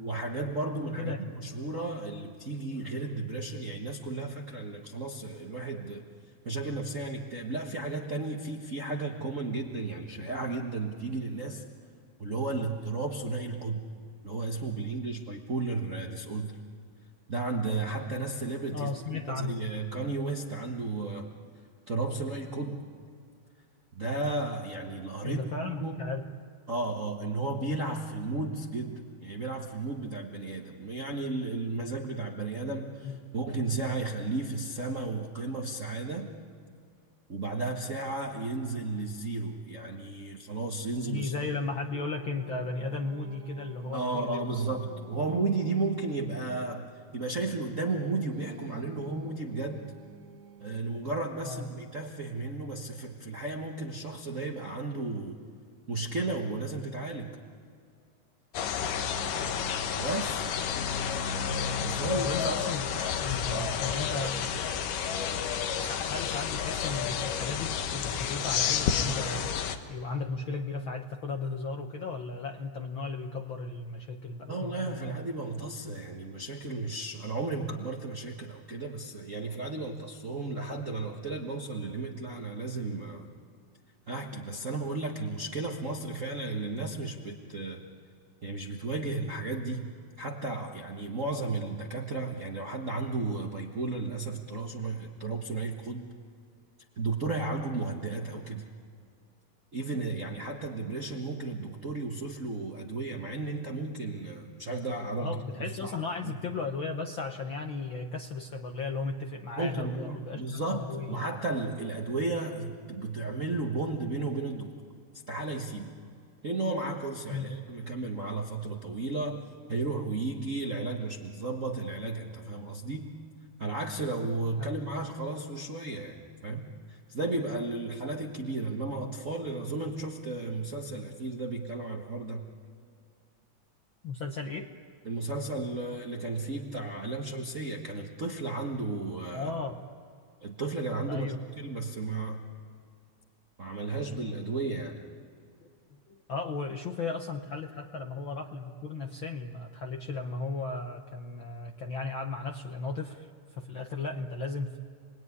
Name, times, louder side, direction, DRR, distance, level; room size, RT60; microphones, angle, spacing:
voice 1, 0.0-6.0 6.4-11.6 12.2-13.8 14.2-16.6 17.3-18.9 19.3-21.3 21.9-22.8 23.9-25.4 25.8-26.0 26.7-36.3 37.3-41.3 43.9-49.8 50.6-55.4 55.9-57.3 59.9-60.5 61.8-62.3 63.5-63.8 74.5-83.3 84.1-87.8 88.4-89.9 90.2-96.1 97.0-98.6 99.7-106.0 106.2-106.3 109.6-114.7 115.3-115.9 116.4-123.1 123.6-132.4 135.0-139.5 140.4-142.4 143.6-145.0, right 3 dB, 45° right, 0 dB, 1.0 m, -34 dB
voice 2, 1.0-1.4 18.7-19.6 25.2-26.3 33.0-33.2 41.1-44.6 51.4-51.7 62.2-64.8 65.8-75.2 105.2-111.2 117.3-117.6 124.6-124.7 134.0-134.7 139.3-139.9 141.1-141.4 146.1-154.8, left 4 dB, 60° left, 4 dB, 1.3 m, -35 dB
Singing, 41.1-46.5 47.1-51.0, right 5 dB, 70° right, 2.9 m, -50 dB
sound 1, 58.5-69.8, left 7 dB, 90° left, 2.9 m, -30 dB
29.0 x 21.0 x 9.7 m, 2.4 s
omnidirectional pair, 3.6 m